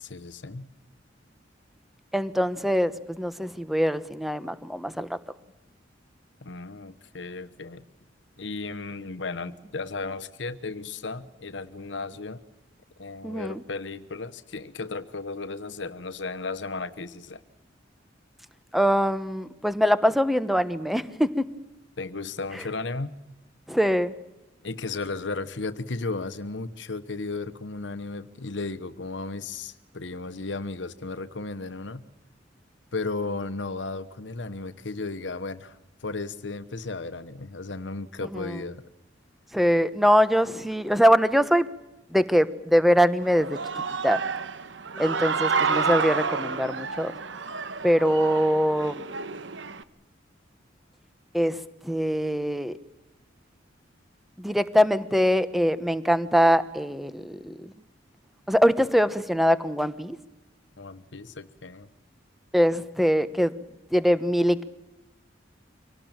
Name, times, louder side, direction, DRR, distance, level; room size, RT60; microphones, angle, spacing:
voice 1, 0.0-0.7 6.4-7.8 8.4-12.4 13.0-17.4 22.0-23.1 24.6-32.1 32.9-38.8 60.8-61.9, left 3 dB, 75° left, 12 dB, 1.1 m, -35 dB
voice 2, 2.1-2.9 3.2-5.1 13.2-13.6 18.7-21.5 23.7-24.1 38.3-38.6 39.5-41.7 42.1-43.6 44.0-44.2 45.0-47.1 47.8-49.0 51.3-51.5 51.8-52.8 54.4-57.6 58.5-60.1 62.5-63.5 63.9-64.6, equal, ahead, 14 dB, 1.2 m, -23 dB
Human voice / Cheering, 43.2-49.8, right 5 dB, 75° right, 1.2 m, -30 dB
25.5 x 18.0 x 8.9 m, 0.98 s
head